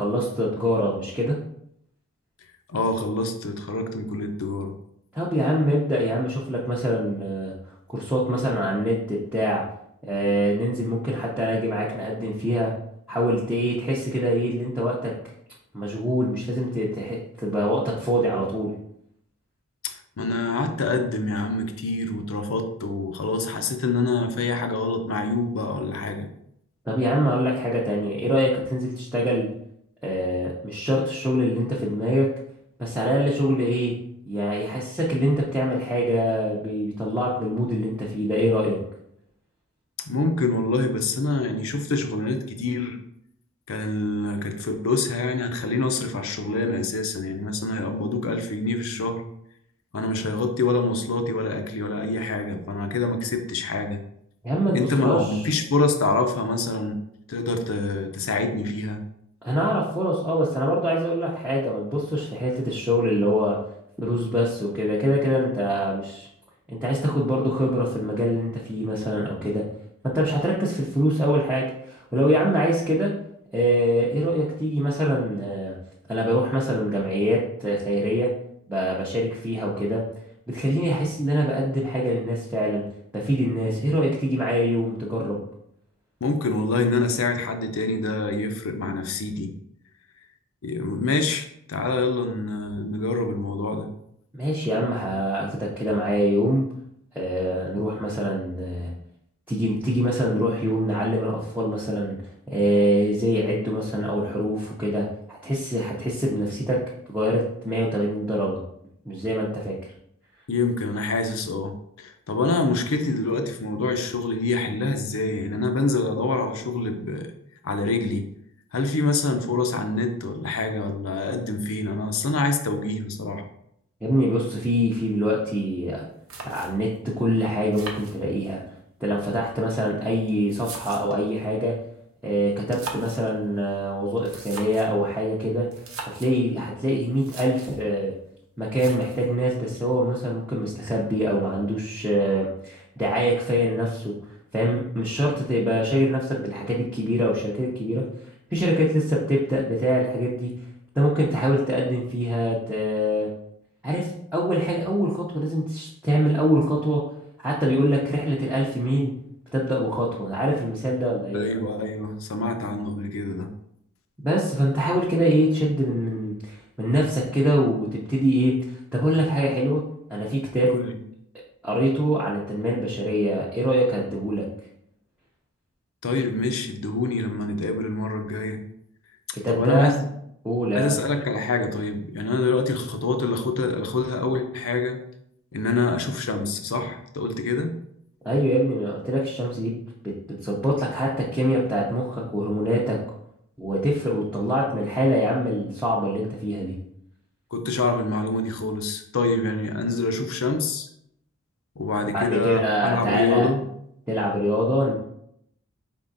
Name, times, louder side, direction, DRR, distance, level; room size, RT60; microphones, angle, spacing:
voice 1, 0.0-1.4 5.1-7.5 7.9-9.6 10.0-12.7 13.1-15.1 15.7-18.7 26.9-29.5 30.0-32.3 32.8-33.9 34.3-38.8 54.4-55.4 59.4-63.6 64.0-66.3 66.7-69.6 70.0-73.2 73.5-75.8 76.1-78.3 78.7-80.0 80.5-82.8 83.1-85.4 94.4-96.7 97.1-98.9 99.5-102.2 102.5-106.8 107.1-108.6 109.1-109.8 124.0-126.1 126.4-128.6 129.0-131.8 132.2-135.7 136.1-138.1 138.6-144.1 144.5-148.1 148.5-150.5 151.0-153.3 153.8-157.0 157.4-159.2 159.5-161.5 164.2-169.8 170.1-170.8 171.6-174.5 179.4-179.9 180.4-181.0 188.2-189.8 190.0-190.1 190.4-193.0 193.6-196.8 202.1-203.5 204.1-204.9, equal, 5° right, -6 dB, 0.6 m, -24 dB
voice 2, 2.7-4.7 19.8-26.3 40.0-43.0 43.7-49.2 49.9-54.0 54.7-57.0 57.3-59.0 86.2-89.5 90.6-93.9 110.5-117.3 117.6-118.3 118.7-123.5 161.3-163.5 170.7-170.9 176.0-178.6 179.5-180.1 180.7-185.0 185.5-187.8 197.5-200.9 201.8-203.6, left 3 dB, 75° left, 7 dB, 0.6 m, -26 dB
sound 1, 125.9-126.0 126.3-127.0 127.7-128.7 129.6-131.3 132.5-133.3 134.2-135.0 135.7-136.3 136.9-137.0 137.1-137.8 138.7-139.3, right 4 dB, 75° right, 0.8 m, -39 dB
4.9 x 3.6 x 2.6 m, 0.72 s
head